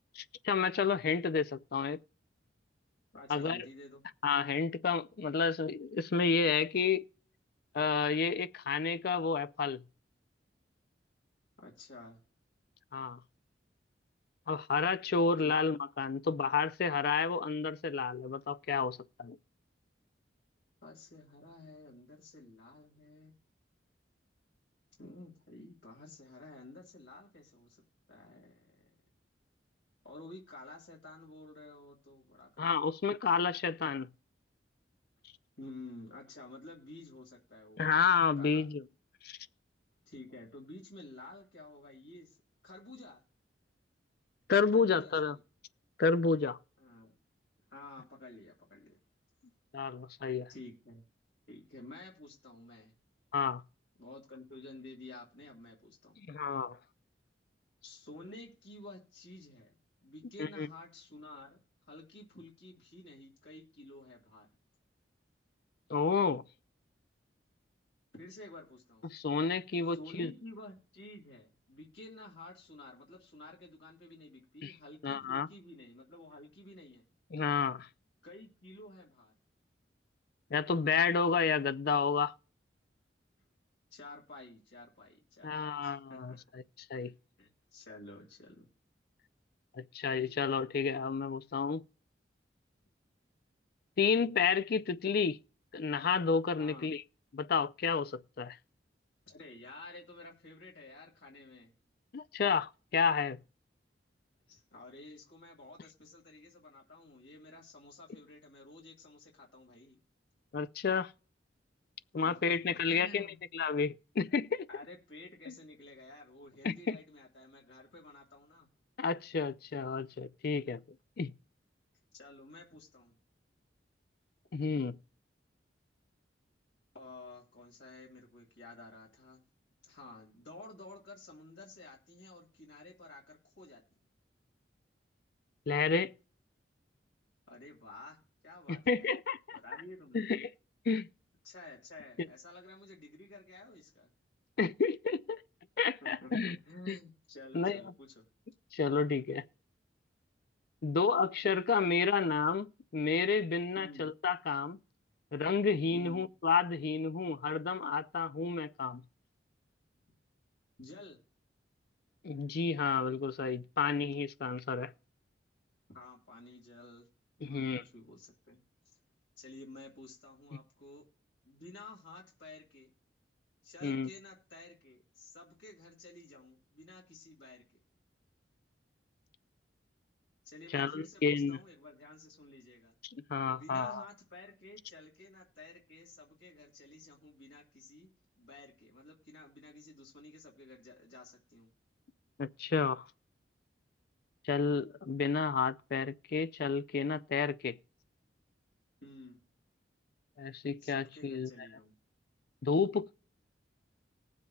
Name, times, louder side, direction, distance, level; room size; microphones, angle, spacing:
voice 1, 0.2-2.0 3.3-3.7 4.2-7.0 7.7-9.8 12.9-13.2 14.5-19.4 32.6-34.1 37.8-38.8 39.2-39.4 44.5-45.4 46.0-46.6 49.7-50.5 53.3-53.6 56.3-56.8 60.4-60.7 65.9-66.4 69.0-70.3 74.6-74.7 75.0-75.5 77.3-77.9 80.5-82.3 85.4-86.6 86.9-87.1 89.7-91.8 94.0-95.4 95.7-97.0 97.3-98.6 102.1-103.4 110.5-111.1 112.1-113.3 113.5-114.7 115.5-115.6 116.6-117.0 119.0-120.8 121.2-121.4 124.5-125.0 135.7-136.1 138.7-139.6 140.1-140.5 140.9-141.1 144.6-145.4 145.8-146.6 146.9-147.0 147.5-147.8 148.7-149.4 150.8-154.8 155.3-159.0 162.2-164.9 167.4-167.8 173.8-174.1 180.7-181.6 183.0-184.0 192.4-193.1 194.4-197.8 200.4-201.7 202.6-203.1, left 5 dB, 60° left, 0.4 m, -31 dB
voice 2, 3.1-4.0 11.6-12.2 15.4-15.5 20.8-23.3 25.0-28.9 30.0-32.8 35.6-37.9 38.4-38.6 40.1-42.4 42.6-43.2 44.7-45.4 46.8-47.1 47.7-49.0 50.5-51.0 51.5-52.9 54.0-56.2 57.8-61.6 61.9-64.5 68.1-69.1 69.9-77.0 78.2-79.3 83.9-86.4 87.4-88.7 96.6-96.9 99.3-101.7 104.5-110.0 112.2-113.4 114.7-118.7 122.2-123.2 126.9-129.4 129.8-133.8 137.5-138.2 138.4-139.1 139.5-140.4 141.4-144.1 146.0-148.2 153.7-154.1 155.9-156.3 160.8-161.2 165.9-167.1 167.4-168.6 169.4-171.0 171.4-172.9 173.6-177.6 180.4-182.9 183.5-188.1 188.4-191.7 199.0-199.4 200.8-201.9, left 2 dB, 90° left, 2.3 m, -52 dB
19.5 x 7.4 x 2.3 m
head